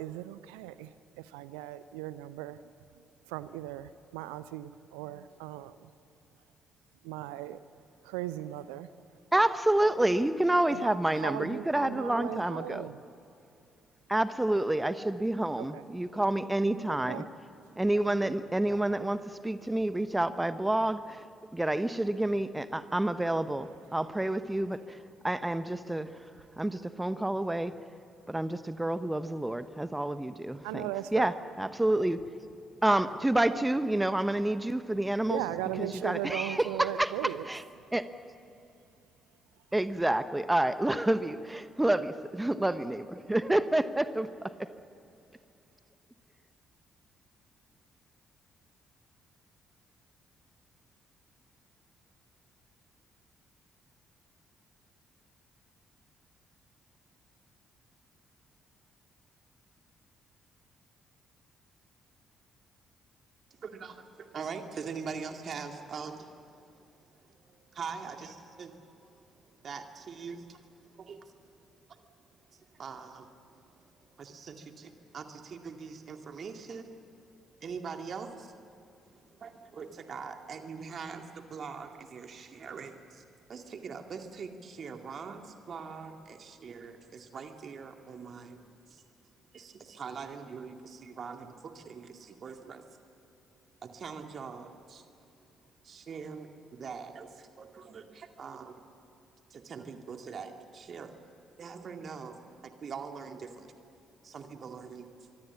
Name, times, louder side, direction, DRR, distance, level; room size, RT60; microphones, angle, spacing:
voice 1, 0.0-2.6 3.3-5.9 7.0-7.6 8.0-8.9 10.7-13.0 15.7-15.8 16.9-17.3 30.6-31.3 35.3-37.4, right 14 dB, 70° right, 15 dB, 0.8 m, -38 dB
voice 2, 9.3-12.9 14.1-17.2 17.8-21.2 21.5-26.3 26.6-27.8 28.3-32.3 32.8-35.4 35.8-37.1 37.5-37.6 37.9-38.1 39.7-44.7, right 1 dB, 10° right, 13 dB, 1.1 m, -29 dB
voice 3, 63.6-70.6 70.9-71.5 71.9-72.0 72.5-73.9 74.2-77.0 77.5-78.6 79.0-89.0 89.5-92.8 93.8-95.1 95.8-98.8 99.5-101.1 101.6-102.4 102.6-103.7 104.2-105.1, right 5 dB, 45° right, 5 dB, 2.2 m, -43 dB
25.0 x 23.0 x 7.1 m, 2.7 s
figure-of-eight pair, 45°, 0 cm